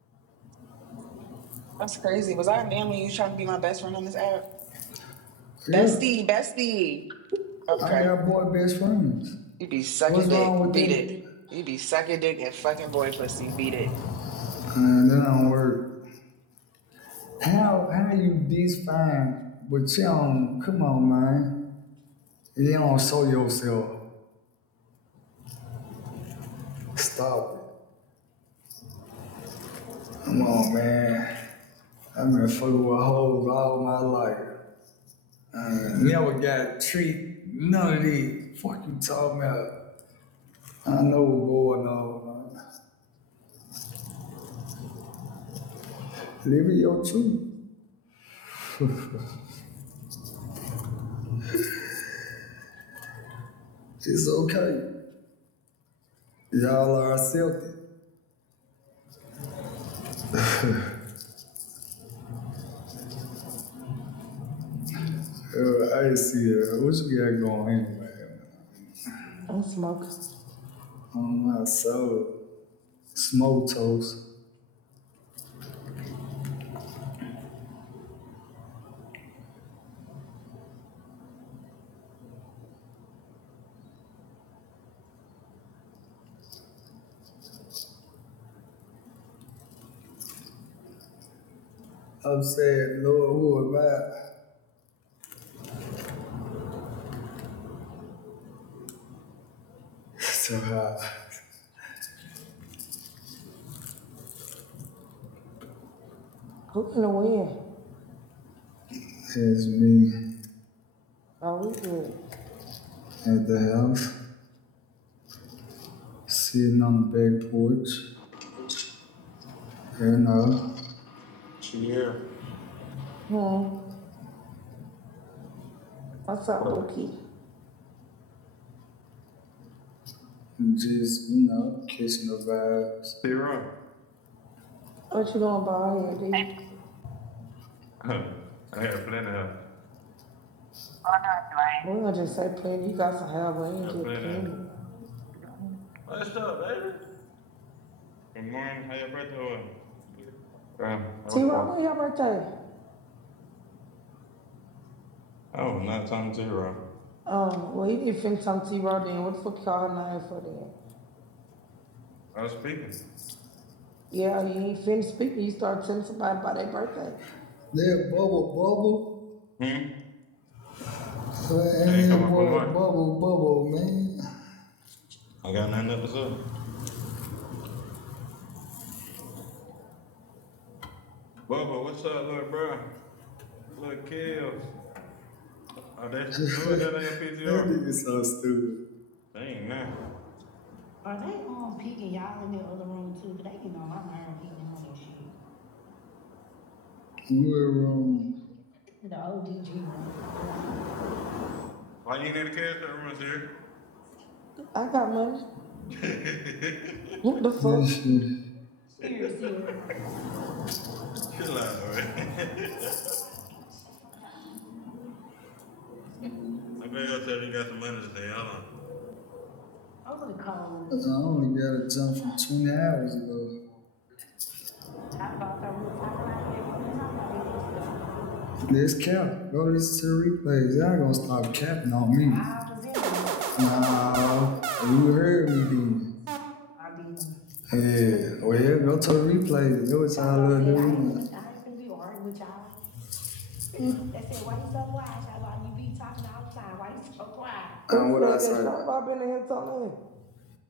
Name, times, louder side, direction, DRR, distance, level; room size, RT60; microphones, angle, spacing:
voice 1, 1.8-4.4 5.7-7.1 7.7-8.1 9.6-11.1 11.5-13.9 136.3-136.4 141.0-141.9 145.3-145.8, right 14 dB, 65° right, 13 dB, 0.5 m, -27 dB
voice 2, 5.6-6.0 7.8-9.2 10.1-11.0 13.0-15.8 17.3-19.3 19.7-21.5 22.6-23.9 26.1-26.2 26.9-27.4 29.4-31.4 32.2-34.4 35.5-37.2 37.5-38.3 38.6-39.7 40.9-42.4 46.0-47.4 48.5-49.1 50.4-51.0 51.3-52.4 54.0-54.8 56.5-57.5 59.4-60.9 63.1-63.4 64.4-68.1 69.2-69.3 71.1-72.3 73.2-74.1 76.1-77.1 87.7-87.8 92.2-94.1 95.7-97.2 100.2-101.1 109.3-110.1 113.2-114.1 116.3-118.0 119.9-120.6 130.6-131.7 132.0-133.1 167.7-169.0 170.8-174.3 176.3-176.4 177.0-177.6 186.3-187.2 187.4-188.8 189.9-190.1 197.3-198.2 200.1-201.7 207.6-208.2 209.9-211.6 211.9-212.1 212.8-213.2 216.2-217.2 218.9-219.1 220.9-223.5 224.9-225.4 225.8-232.4 233.6-234.5 234.8-236.1 237.7-241.2 243.8-243.9 247.9-248.7, left 5 dB, 35° left, 7 dB, 0.7 m, -25 dB
voice 3, 11.5-11.8 69.5-70.1 106.7-107.6 111.4-112.1 123.3-123.7 126.3-127.1 135.1-136.5 141.8-144.8 151.3-152.5 157.3-160.7 164.1-167.2 204.6-205.4 207.2-207.8 214.2-214.5 222.2-222.5 247.9-249.9, right 2 dB, 10° right, 3 dB, 0.4 m, -28 dB
voice 4, 118.2-120.0 120.5-120.7 121.0-123.4 126.6-126.8 133.2-133.6 138.0-138.3 138.7-139.5 143.7-144.4 146.1-147.0 148.3-149.7 150.2-150.3 150.8-151.6 155.5-156.8 162.3-162.9 169.6-169.9 171.9-172.7 175.4-176.4 181.5-182.9 183.8-184.6 186.0-187.7 189.3-189.9 197.7-197.8 202.0-203.5 205.9-207.4 209.0-209.3 211.3-213.2 216.8-218.6 231.1-231.7, left 5 dB, 55° left, 5 dB, 1.3 m, -33 dB
voice 5, 191.0-195.3 199.0-200.8 205.8-206.0 208.9-209.9 212.4-213.4 213.7-214.3 216.0-216.1 217.1-217.2 220.0-220.9 223.7-223.8 224.1-224.3 225.1-228.0 232.2-233.3 233.8-234.3 236.8-237.3 240.1-242.8 243.7-243.8 244.1-247.8, left 4 dB, 75° left, 2 dB, 1.9 m, -39 dB
sound 1, 232.9-235.9 236.3-236.9, right 7 dB, 90° right, 1.1 m, -32 dB
7.6 x 5.2 x 7.2 m, 1.1 s
cardioid pair, 145°, 41 cm